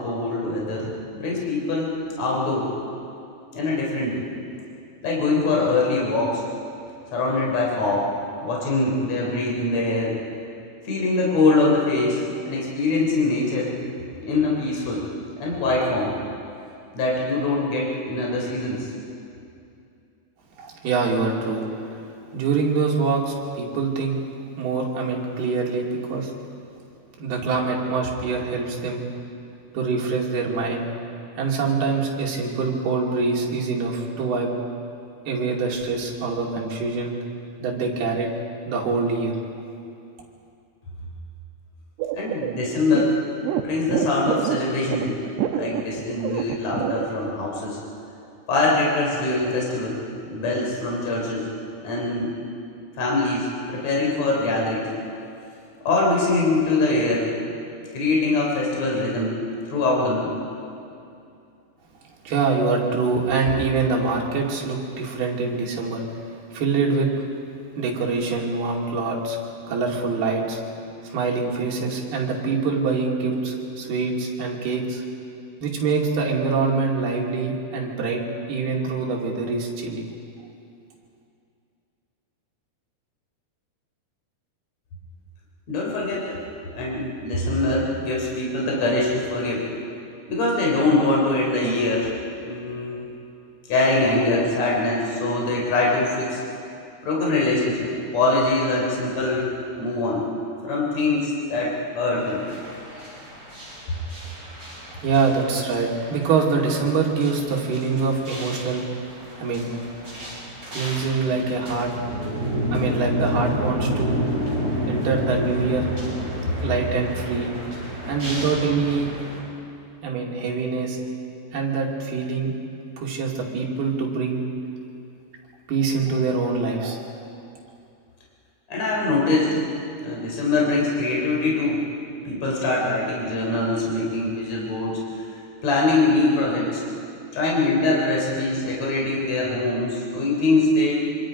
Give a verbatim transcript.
cold weather brings people outdoor in a different way, like going for early walks surrounded by fog, watching their breathe in the air, feeling the cold on the face, and experiencing nature in a peaceful and quiet form that you don't get in other seasons. Yeah, you are true. During those walks, people think more, I mean, clearly because the calm atmosphere helps them to refresh their mind. And sometimes a simple cold breeze is enough to wipe away the stress or the confusion that they carried the whole year. And December brings the sound of celebration too, like distant music, laughter from houses, firecrackers during festival, bells from churches, and families preparing for gatherings, all mixing into the air, creating a festival rhythm throughout the month. Yeah, you are true. And even the markets look different in December, filled with decoration, warm clothes, colorful lights, smiling faces, and the people buying gifts, sweets, and cakes, which makes the environment lively and bright even though the weather is chilly. Don't forget, and December gives people the courage to forgive because they don't want to end the year mm, carrying anger, sadness, so they try to fix broken relationship. Apologies are simple move on from things that hurt them. Yeah, that's right. Because the December gives the feeling of emotional, I mean, cleansing like a heart. I mean, like the heart wants to enter the new year light and free, and without any, I mean, heaviness. And that feeling pushes the people to bring peace into their own lives. And I have noticed uh, December brings creativity too. People start writing journals, making vision boards, planning new projects, trying winter recipes, decorating their homes, doing things they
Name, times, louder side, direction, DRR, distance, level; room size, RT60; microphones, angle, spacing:
voice 1, 0.0-2.7 3.5-4.3 5.0-6.4 7.1-8.1 8.4-10.2 10.8-12.2 12.4-13.8 14.2-15.0 15.4-16.1 16.9-18.9 42.1-43.1 43.6-45.2 45.5-47.8 48.5-51.5 51.8-52.3 53.0-54.9 55.8-57.3 57.9-59.3 59.7-60.3 85.7-86.4 86.7-89.6 90.3-92.1 92.4-93.1 93.7-96.4 97.0-99.5 99.8-100.2 100.6-102.4 128.7-129.6 130.0-131.8 132.2-135.0 135.6-136.8 137.3-140.9, left 2 dB, 45° left, -3 dB, 4.7 m, -23 dB
voice 2, 20.6-21.7 22.3-24.2 24.6-26.3 27.2-29.0 29.7-30.9 31.4-34.5 35.3-37.1 37.6-38.3 38.7-39.3 62.2-66.0 66.5-67.1 67.8-69.4 69.7-70.6 71.0-75.0 75.6-78.2 78.5-80.1 104.9-108.8 109.1-109.7 110.7-111.9 112.7-114.2 114.9-115.9 116.6-117.6 118.1-119.1 120.0-121.0 121.5-122.5 123.0-124.5 125.7-127.3, right 4 dB, 70° right, -1 dB, 4.5 m, -24 dB
sound 1, 42.0-47.3, right 11 dB, 85° right, 3.0 m, -27 dB
sound 2, 102.2-119.4, equal, 15° right, 6.7 m, -30 dB
26.0 x 25.5 x 5.2 m, 2.5 s
omnidirectional pair, 4.7 m